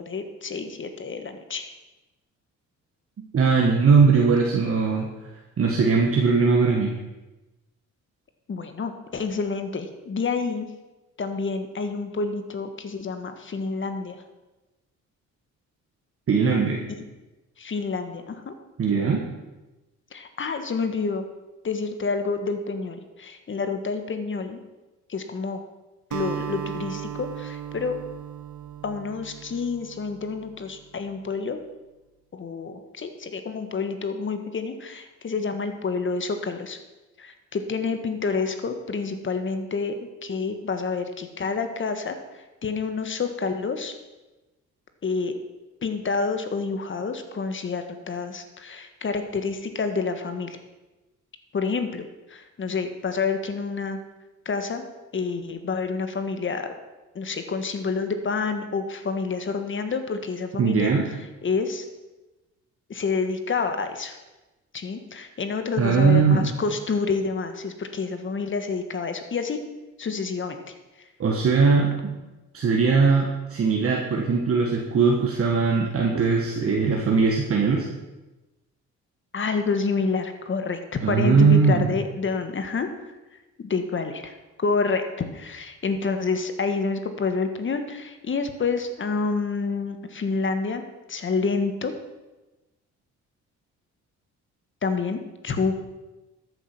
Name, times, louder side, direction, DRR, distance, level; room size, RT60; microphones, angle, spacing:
voice 1, 0.0-1.7 8.5-10.7 11.2-14.2 16.9-17.0 17.6-18.5 20.1-21.2 21.6-24.6 25.1-25.6 26.1-28.0 28.8-31.6 32.3-36.8 37.2-42.2 42.6-44.0 45.0-45.3 45.8-50.6 51.5-52.0 52.3-54.0 54.4-54.8 55.1-56.7 57.1-60.9 61.4-61.8 62.9-64.2 64.7-69.6 70.0-70.6 79.3-80.8 81.1-82.9 83.6-84.3 84.6-90.8 91.1-91.9 94.8-95.8, left 4 dB, 40° left, 7 dB, 1.6 m, -28 dB
voice 2, 3.3-5.1 5.6-6.9 16.3-16.8 18.8-19.3 60.6-61.1 65.8-66.6 71.2-72.2 72.5-77.9 81.0-82.0, right 5 dB, 50° right, 0 dB, 1.6 m, -20 dB
Acoustic guitar, 26.1-30.6, right 8 dB, 75° right, 1.1 m, -36 dB
13.5 x 7.7 x 6.0 m, 1.1 s
cardioid pair, 90°, 30 cm